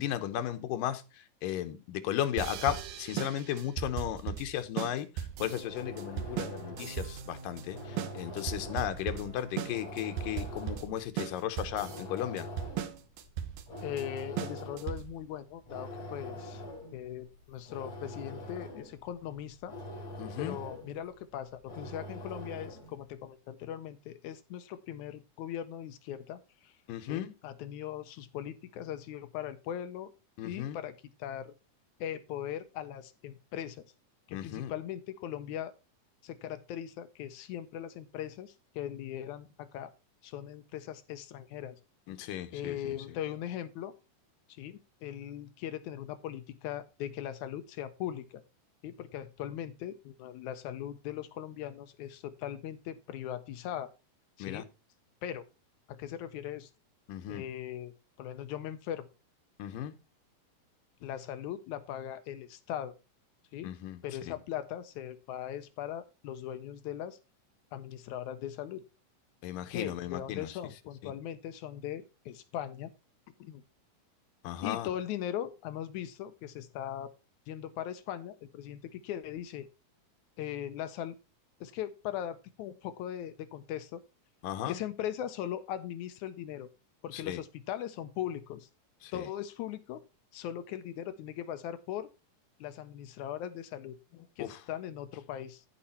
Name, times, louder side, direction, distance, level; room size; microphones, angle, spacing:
voice 1, 0.0-12.5 20.2-20.6 26.9-27.3 30.4-30.8 34.3-34.7 42.1-43.2 54.4-54.7 57.1-57.5 59.6-60.0 63.6-64.4 69.4-70.5 71.0-71.1 74.4-74.9 84.4-84.8 87.1-87.4 89.0-89.3 94.4-94.6, left 11 dB, 90° left, 2.6 m, -35 dB
sound 1, 2.4-15.3, right 9 dB, 90° right, 2.6 m, -38 dB
sound 2, 5.4-10.4, right 2 dB, 65° right, 1.2 m, -48 dB
sound 3, 5.6-23.0, left 1 dB, 40° left, 4.8 m, -45 dB
voice 2, 13.8-16.6 16.9-19.7 20.4-26.7 27.0-30.1 30.5-30.9 31.2-31.5 32.0-33.8 34.3-35.7 36.2-39.9 40.2-41.8 42.5-43.9 44.5-48.4 48.8-53.9 54.4-54.6 55.2-55.4 55.9-56.7 57.3-57.9 58.2-59.1 61.0-62.9 63.5-63.7 64.0-67.2 67.7-68.8 69.7-72.9 73.4-73.6 74.6-77.1 77.5-79.7 80.4-81.2 81.6-84.0 84.7-86.7 87.0-88.7 89.1-90.0 90.3-92.1 92.6-94.0 94.4-95.6, left 10 dB, 75° left, 2.0 m, -39 dB
14.5 x 5.0 x 4.3 m
omnidirectional pair, 3.8 m